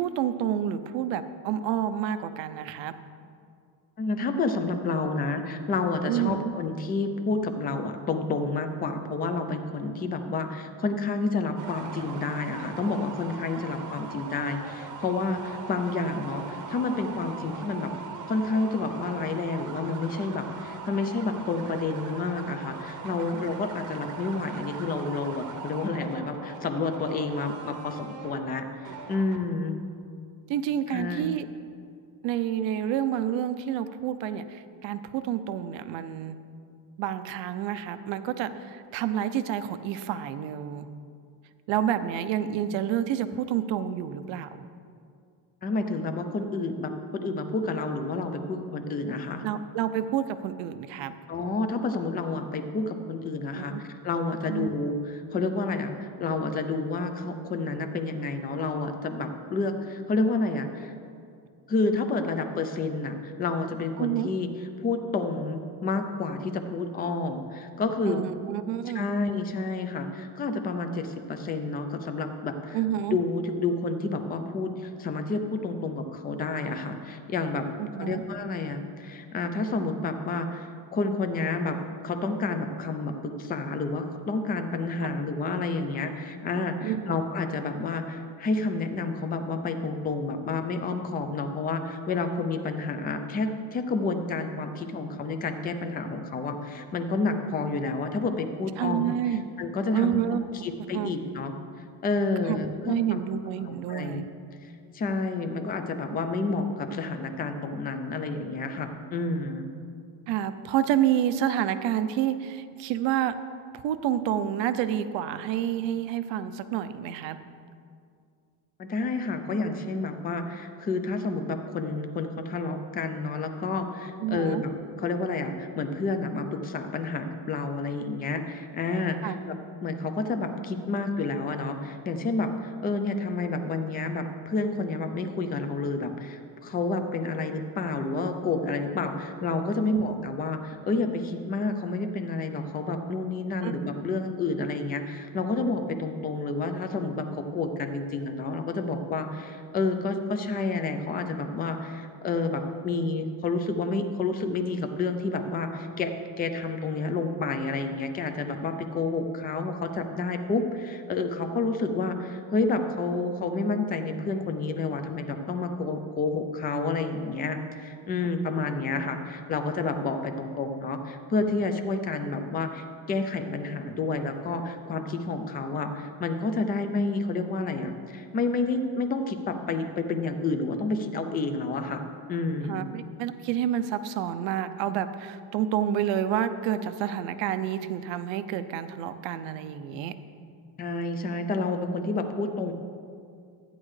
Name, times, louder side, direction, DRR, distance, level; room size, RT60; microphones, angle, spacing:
voice 1, 0.0-2.9 6.1-6.5 23.2-23.3 30.5-31.5 32.2-36.4 37.0-40.9 41.7-44.7 49.4-51.2 53.5-53.8 54.5-54.7 64.0-64.3 68.1-69.1 72.7-73.2 77.8-78.2 86.8-87.2 98.8-99.4 99.9-100.4 100.9-101.1 102.5-102.6 102.9-104.3 110.3-113.3 113.8-117.4 124.2-124.6 129.2-129.4 139.9-140.1 143.6-143.7 182.6-190.1, right 10 dB, 80° right, 11 dB, 0.6 m, -29 dB
voice 2, 4.0-17.9 18.3-29.8 30.9-31.3 45.6-49.4 51.3-53.7 54.0-60.9 61.7-64.5 64.8-68.2 68.9-72.8 73.1-77.7 78.0-81.8 82.0-99.1 99.6-100.2 100.5-101.5 102.0-103.2 103.6-104.2 104.9-109.7 118.8-124.7 125.0-129.6 129.8-156.1 156.4-182.0 182.3-182.9 190.8-192.7, left 3 dB, 20° left, 7 dB, 0.4 m, -29 dB
sound 1, 11.6-29.7, right 5 dB, 45° right, 0.8 m, -40 dB
13.0 x 9.7 x 3.2 m, 2.3 s
cardioid pair, 180°, 44 cm